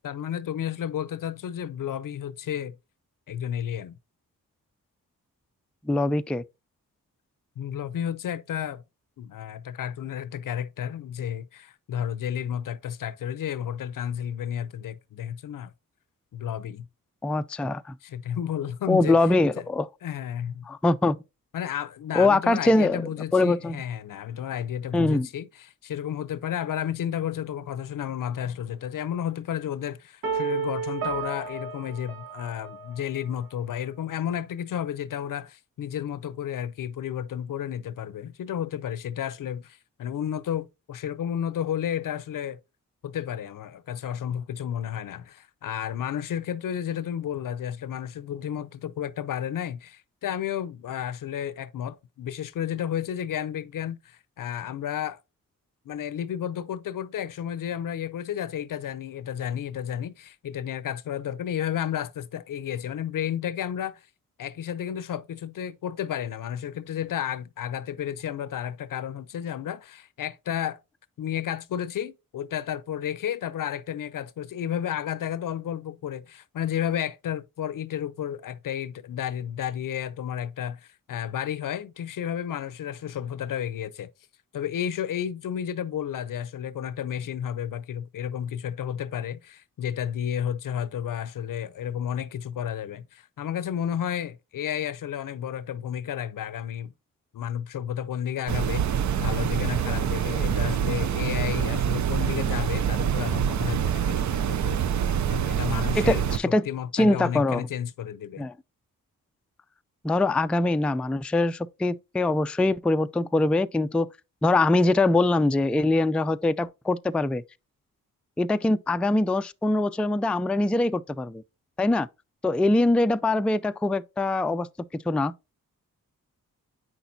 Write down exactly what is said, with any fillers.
তার মানে তুমি আসলে বলতে চাচ্ছো যে ব্লবি হচ্ছে একজন এলিয়েন? ব্লবিকে? ব্লবি হচ্ছে একটা আহ, একটা কার্টুনের একটা ক্যারেক্টার, যে ধরো জেলির মতো একটা স্ট্রাকচার, যে হোটেল ট্রান্সিলভেনিয়াতে দেখ- দেখেছো না, ব্লবি। ও আচ্ছা। সেটাই বললাম ও যে ব্লবি। যে- ও হ্যাঁ, মানে আ- না, ও আমি আকার তোমার চেঞ্জ আইডিয়াটা বুঝেছি। পরিবর্তন। হ্যাঁ হ্যাঁ, না, আমি তোমার আইডিয়াটা হুম হুম। বুঝেছি। সেরকম হতে পারে। আবার আমি চিন্তা করছি, তোমার কথা শুনে আমার মাথায় আসলো যেটা, যে এমনও হতে পারে যে ওদের শরীরের গঠনটা ওরা এরকম, এই যে জেলির মতো বা এরকম এমন একটা কিছু হবে যেটা ওরা নিজের মতো করে আর কি পরিবর্তন করে নিতে পারবে। সেটা হতে পারে, সেটা আসলে মানে উন্নত, সেরকম উন্নত হলে এটা আসলে হতে পারে, আমার কাছে অসম্ভব কিছু মনে হয় না। আর মানুষের ক্ষেত্রে যে যেটা তুমি বললা, যে আসলে মানুষের বুদ্ধিমত্তা তো খুব একটা বাড়ে নাই, তা আমিও আহ, আসলে একমত। বিশেষ করে যেটা হয়েছে যে জ্ঞান বিজ্ঞান আহ, আমরা মানে লিপিবদ্ধ করতে করতে একসময় যে আমরা ইয়ে করেছি যে আচ্ছা এটা জানি, এটা জানি, এটা জানি, এটা নিয়ে আর কাজ করার দরকার নেই, এইভাবে আমরা আস্তে আস্তে এগিয়েছি। মানে ব্রেনটাকে আমরা একই সাথে কিন্তু সবকিছুতে করতে পারি না। মানুষের ক্ষেত্রে যেটা আগ- আগাতে পেরেছি আমরা, তার একটা কারণ হচ্ছে যে আমরা একটা নিয়ে কাজ করেছি, ওটা তারপর রেখে তারপর আরেকটা নিয়ে কাজ করেছি, এইভাবে আগাতে আগাতে অল্প অল্প করে, মানে যেভাবে একটার পর ইটের উপর একটা ইট দাঁড়িয়ে দাঁড়িয়ে তোমার একটা আহ, বাড়ি হয়, ঠিক সেভাবে মানুষের আসলে সভ্যতাটাও এগিয়েছে। তবে এই স- এই তুমি যেটা বললা যে আসলে কোন একটা মেশিন হবে বা কিরকম এরকম কিছু একটা হতে পারে, যেটা দিয়ে হচ্ছে হয়তো বা আসলে এরকম অনেক কিছু করা যাবে। আমার কাছে মনে হয় এআই আসলে অনেক বড় একটা ভূমিকা রাখবে আগামী, মানব সভ্যতা কোন দিকে আগাবে, ভালো দিকে না খারাপ দিকে, এটা আসলে এআই আসলে কোন দিকে যাবে তার উপর আমার মনে হয় ডিপেন্ড করবে। এটা সেটা মানুষের সেটা শক্তিমত্তাকে চিন্তা করো। অনেকখানি চেঞ্জ করে দিবে। হ্যাঁ, ধরো আগামী না মানুষের শক্তিকে অবশ্যই পরিবর্তন করবে, কিন্তু ধরো আমি যেটা বললাম যে এলিয়েনরা হয়তো এটা করতে পারবে, এটা কিন্তু আগামী দশ পনেরো বছরের মধ্যে আমরা নিজেরাই করতে পারবো, তাই না? তো এলিয়েনরা এটা পারবে, এটা খুব একটা অবাস্তব কিছু না।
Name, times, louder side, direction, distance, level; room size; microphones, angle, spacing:
voice 1, 0.0-2.7 3.3-4.0 7.6-8.8 9.2-15.7 16.3-16.9 18.0-19.2 20.0-20.7 21.5-42.6 43.0-55.2 55.9-64.1 64.4-70.8 71.2-84.1 84.5-96.9 97.3-104.9 105.3-108.5, left 9 dB, 65° left, 0.6 m, -32 dB
voice 2, 5.8-6.4 17.2-18.0 18.9-19.9 20.7-21.2 22.1-23.0 23.3-23.8 24.9-25.3 105.9-106.7 106.9-107.7 108.4-108.5 110.0-114.1 114.4-117.4 118.4-121.4 121.8-122.1 122.4-124.7 124.9-125.3, left 2 dB, 5° left, 0.3 m, -23 dB
sound 1, 30.2-33.2, right 6 dB, 70° right, 1.6 m, -32 dB
sound 2, 98.5-106.4, right 9 dB, 50° right, 0.6 m, -26 dB
8.0 x 6.0 x 2.7 m
supercardioid pair, 50°, 36 cm